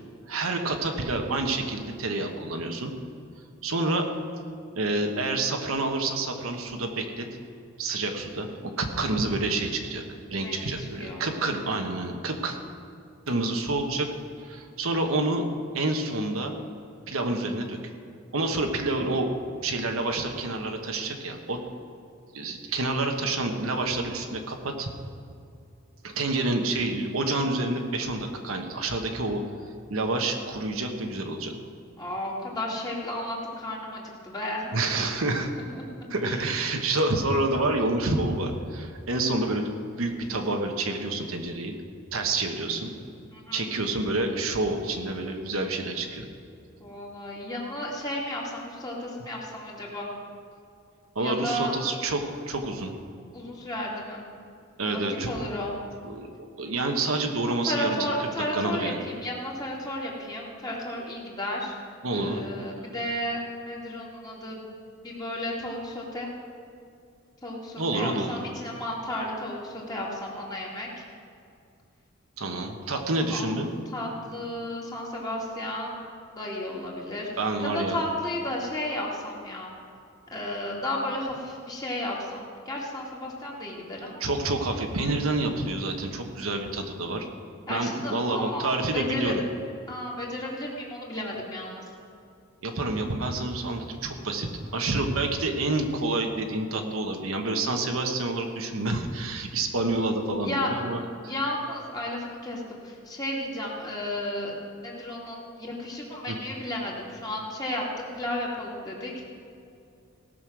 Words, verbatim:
Her kata bir de aynı şekilde tereyağı kullanıyorsun. Sonra e, eğer safranı alırsan safranı suda beklet. Sıcak suda. O kıpkırmızı böyle şey çıkacak. Renk çıkacak. Kıpkır, aynen kıpkırmızı su olacak. Sonra onu en sonda pilavın üzerine dök. Ondan sonra pilavın o şeyler, lavaşlar kenarlara taşıyacak ya. O kenarlara taşan lavaşları üstüne kapat. Tencerenin şey, ocağın üzerinde beş on dakika kaynat. Aşağıdaki o lavaş kuruyacak ve güzel olacak. Aa, o kadar şevkle anlattın, karnım acıktı be. Sonra da var ya, onun şovu var. En sonunda böyle büyük bir tabağa böyle çeviriyorsun tencereyi. Ters çeviriyorsun. Çekiyorsun, böyle şov içinde böyle güzel bir şeyler çıkıyor. Vallahi yanına şey mi yapsam, Rus salatası mı yapsam acaba? Valla Rus salatası çok çok uzun. Uzun sürer değil mi? Evet evet çok. Yani sadece doğraması yarım saat kırk dakikanı alır yani. Yanına tarator yapayım. Tarator iyi gider. Olur. Ee, bir de nedir onun adı? Bir böyle tavuk sote. Tavuk sote olur, yapsam, olur. İçine mantarlı tavuk sote yapsam ana yemek. Tamam. Tatlı ne düşündün? Tatlı San Sebastian da iyi olabilir. Ben ya da ya. Tatlıyı da şey yapsam ya. Ee, daha böyle hafif bir şey yapsam. Gerçi San Sebastian da iyi gider ama. Çok çok hafif. Peynirden yapılıyor zaten. Çok güzel bir tadı da var. Ben vallahi tarifi de biliyorum. Aa, becerebilir miyim onu bilemedim yalnız. Yaparım yaparım. Ben sana anlatayım. Çok basit. Aşırı belki de en kolay dediğin tatlı olabilir. Yani böyle San Sebastian olarak düşünme. İspanyola'da falan. Ya, ama. Yalnız ailesini kestim. Şey diyeceğim. Ee, nedir onun yakışık mı menüyü bilemedim. Şu an şey yaptık. Pilav yapalım dedik.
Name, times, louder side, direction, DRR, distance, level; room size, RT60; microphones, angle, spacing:
voice 1, 0.3-2.9 3.6-4.1 4.7-7.3 7.8-10.0 10.3-12.6 13.3-14.1 14.4-15.4 15.7-16.5 17.1-17.8 18.3-19.3 19.6-21.6 22.3-24.9 26.0-29.4 29.9-31.5 34.7-35.5 36.1-41.7 42.1-42.9 43.5-46.3 51.1-53.0 54.8-55.3 56.0-56.3 56.6-58.0 58.5-59.0 62.0-62.5 67.8-68.5 72.4-73.7 77.4-78.0 84.2-87.3 87.7-89.4 92.6-101.0 106.3-106.4, right 2 dB, 85° right, 4 dB, 1.2 m, -28 dB
voice 2, 10.4-11.2 26.3-26.5 32.0-34.8 35.5-35.8 36.3-36.4 43.3-43.7 46.8-50.1 51.2-51.7 53.3-54.2 54.9-55.8 57.7-61.8 62.1-63.4 63.7-64.7 65.0-66.3 67.4-71.0 73.3-73.5 73.9-76.0 76.3-77.3 77.6-79.7 80.3-84.1 87.7-89.3 89.9-91.8 100.4-100.9 101.2-104.6 104.8-107.8 108.1-109.3, left 1 dB, 20° left, -4 dB, 2.3 m, -33 dB
17.5 x 6.5 x 6.2 m, 2.5 s
head